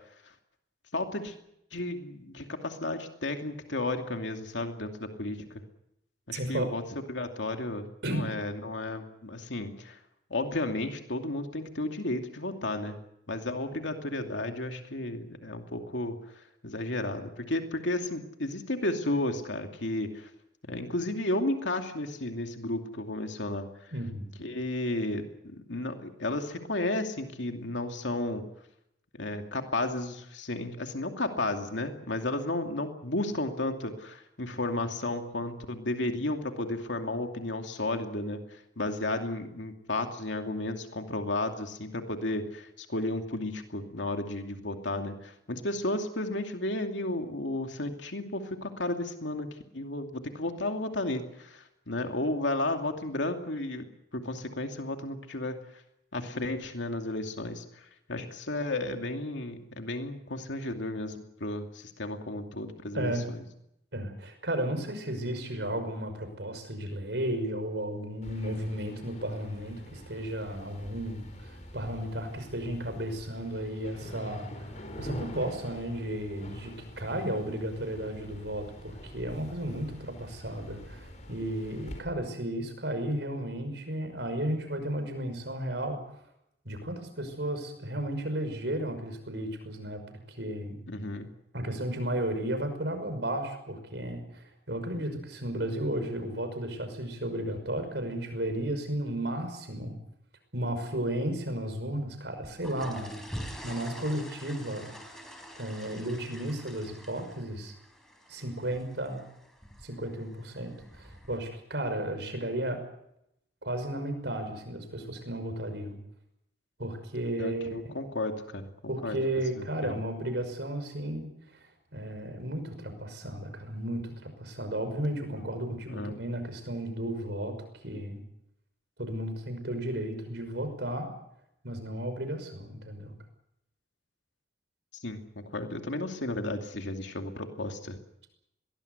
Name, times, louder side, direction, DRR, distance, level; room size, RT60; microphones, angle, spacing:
voice 1, 0.9-1.3 1.7-5.6 6.3-10.0 10.3-13.0 13.3-20.3 20.7-23.9 24.4-28.4 29.1-49.5 49.7-53.9 54.1-55.8 56.1-63.4 90.9-91.3 117.4-119.2 119.6-120.0 125.3-125.5 125.9-126.2 135.0-138.0, left 2 dB, 90° left, 4 dB, 2.6 m, -33 dB
voice 2, 6.3-6.7 8.0-8.2 23.9-24.3 62.9-63.3 63.9-74.5 75.0-86.0 86.7-90.8 91.5-99.9 100.5-104.9 105.6-107.7 108.3-109.2 109.8-112.8 113.6-116.0 116.8-117.9 118.9-121.6 121.9-127.5 127.8-128.2 129.0-131.1 131.6-133.1, right 1 dB, 70° right, 8 dB, 5.8 m, -34 dB
sound 1, 68.2-82.0, equal, 40° left, 4.7 m, -45 dB
sound 2, 102.3-111.4, equal, ahead, 4.9 m, -45 dB
22.0 x 19.5 x 8.2 m, 0.79 s
head